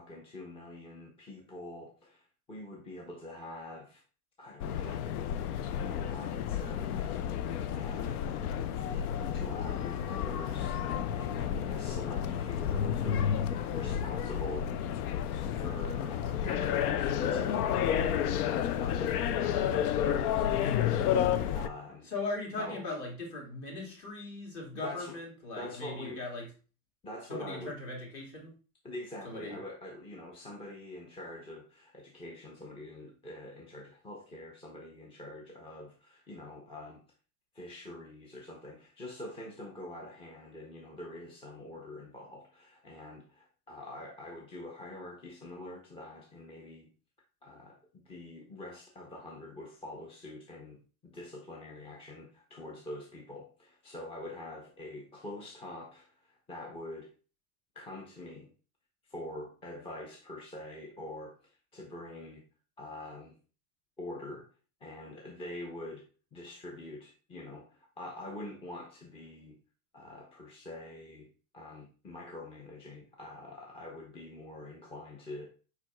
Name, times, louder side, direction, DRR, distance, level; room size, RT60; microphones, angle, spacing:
voice 1, 0.0-4.0 4.4-5.1 5.8-7.3 7.6-8.3 8.7-14.7 15.5-22.1 22.6-22.8 24.8-25.2 25.6-26.2 27.0-27.8 28.8-37.0 37.5-46.9 47.4-57.1 57.7-58.5 59.1-61.4 61.7-62.4 62.8-63.4 64.0-64.5 64.8-66.0 66.3-69.6 69.9-75.5, left 1 dB, 15° left, 0 dB, 0.5 m, -45 dB
sound 1, 4.6-21.7, left 9 dB, 85° left, 0.5 m, -31 dB
voice 2, 22.1-26.4 27.3-28.5 29.2-29.6, left 2 dB, 40° left, -1 dB, 2.2 m, -39 dB
4.7 x 4.5 x 2.2 m, 0.36 s
supercardioid pair, 125°, 44 cm